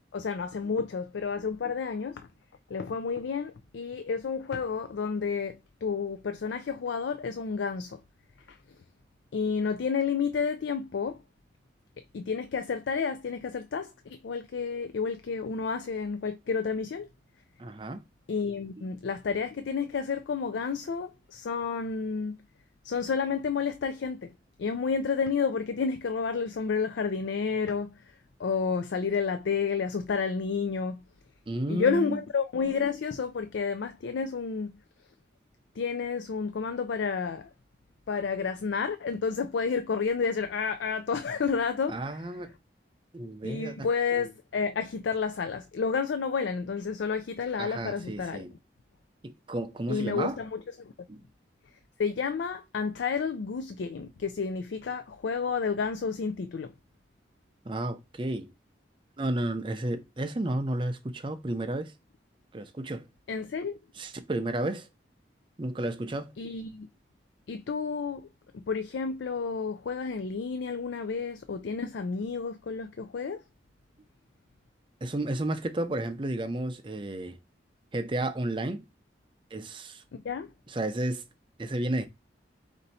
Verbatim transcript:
o sea, no hace muchos, pero hace un par de años, le fue muy bien y es un juego donde tu personaje jugador es un ganso y no tiene límite de tiempo y tienes que hacer tareas, tienes que hacer tasks igual que, igual que uno hace en cualquier otra misión. Ajá. Y las tareas que tienes que hacer como ganso son, son solamente molestar gente. Y es muy entretenido porque tienes que robarle el sombrero al jardinero o salir en la tele, asustar al niño. Mm. Y yo lo encuentro muy gracioso porque además tienes un, tienes un comando para, para graznar, entonces puedes ir corriendo y hacer ah, ah, todo el rato. Ah, y puedes eh, agitar las alas. Los gansos no vuelan, entonces solo agitan las alas para asustar sí, a alguien. Sí. ¿Y cómo, cómo y se llama? Y me gusta mucho ese juego. Se llama Untitled Goose Game, que significa juego del ganso sin título. Ah, ok. No, no, ese, ese no, no lo he escuchado, primera vez que lo escucho. ¿En serio? Sí, primera vez. Nunca lo he escuchado. ¿Y, y tú, por ejemplo, juegas en línea alguna vez o tienes amigos con los que juegas? Eso, eso más que todo, por ejemplo, digamos, eh, G T A Online es, ¿Ya? O sea, ese es, ese viene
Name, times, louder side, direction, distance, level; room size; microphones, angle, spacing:
voice 1, 0.1-2.3 2.7-8.0 8.5-8.6 9.3-11.2 12.1-17.1 18.3-22.4 22.8-24.3 24.6-31.0 31.7-34.8 35.8-37.5 38.1-42.2 43.4-48.4 49.9-50.9 52.0-56.7 63.3-63.8 66.4-66.9 67.5-68.3 68.5-73.4 80.1-80.5, left 5 dB, 75° left, 0.4 m, -30 dB
voice 2, 17.6-18.0 18.8-18.9 31.5-32.2 41.9-42.5 43.1-43.7 47.6-48.5 49.2-50.4 51.1-51.2 57.6-58.5 59.2-61.9 62.5-63.1 64.0-64.9 65.6-66.3 75.0-77.4 77.9-78.9 79.5-80.0 80.7-81.3 81.6-82.1, right 1 dB, 25° right, 0.5 m, -32 dB
4.3 x 2.7 x 4.0 m
head